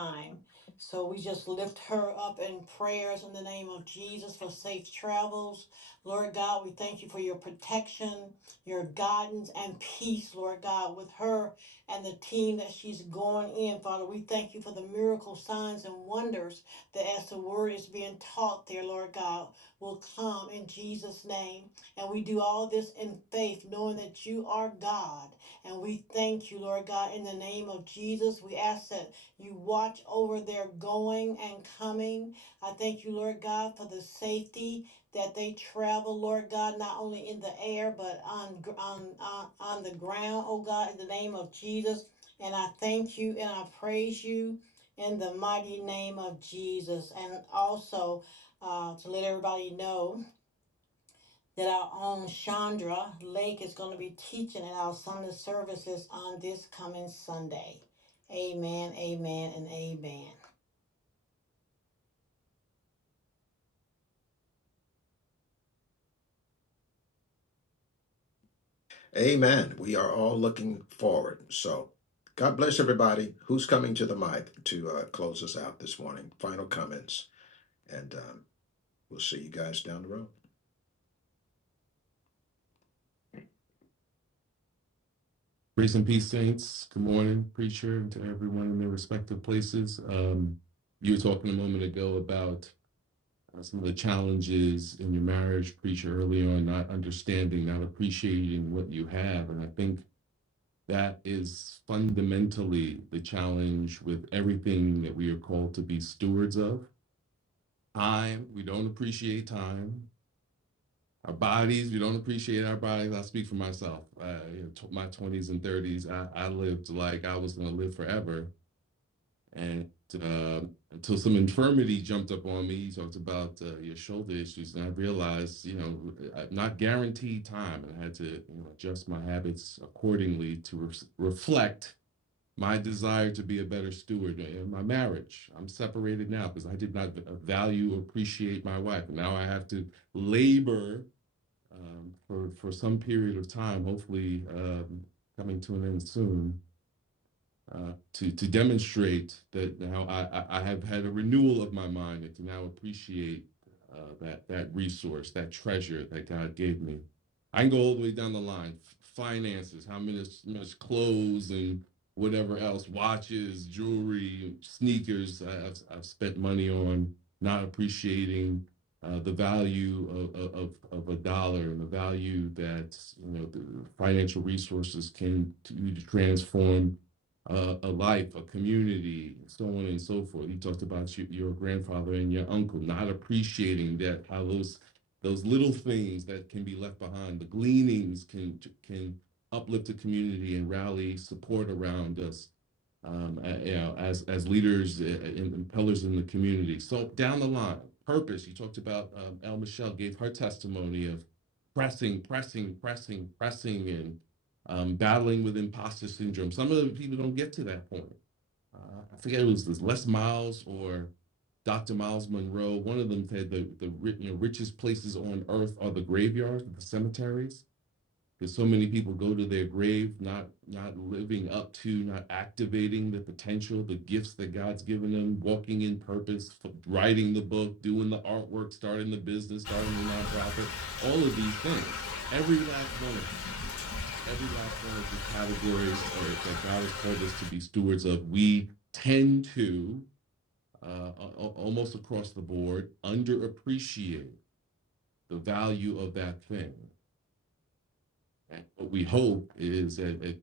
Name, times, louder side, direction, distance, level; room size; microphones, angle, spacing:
voice 1, 0.0-42.0 42.4-44.6 45.0-50.3 51.6-57.8 58.3-60.5, right 1 dB, 10° left, 0.7 m, -35 dB
voice 2, 68.9-71.8 72.4-77.2 77.9-78.4 79.1-80.3, left 3 dB, 30° left, 0.3 m, -30 dB
voice 3, 85.8-90.5 91.0-92.7 93.5-100.0 100.9-106.9 107.9-110.0 111.2-118.5 119.5-119.8 120.1-131.9 132.6-139.9 140.1-141.0 141.7-145.0 145.4-146.5 147.7-153.4 153.9-157.0 157.5-158.7 159.2-161.8 162.2-167.1 167.4-168.6 169.0-176.9 177.5-184.8 185.2-188.6 188.9-189.1 189.5-192.5 193.0-201.2 201.8-204.1 204.7-208.1 208.7-211.1 211.7-217.5 218.4-226.5 226.9-232.0 232.3-233.3 234.3-238.6 238.9-240.0 240.8-244.3 245.3-246.9 248.5-250.3, right 4 dB, 60° right, 0.4 m, -31 dB
Thunder / Rain, 229.6-237.5, left 4 dB, 80° left, 0.6 m, -37 dB
3.0 x 2.0 x 2.6 m
head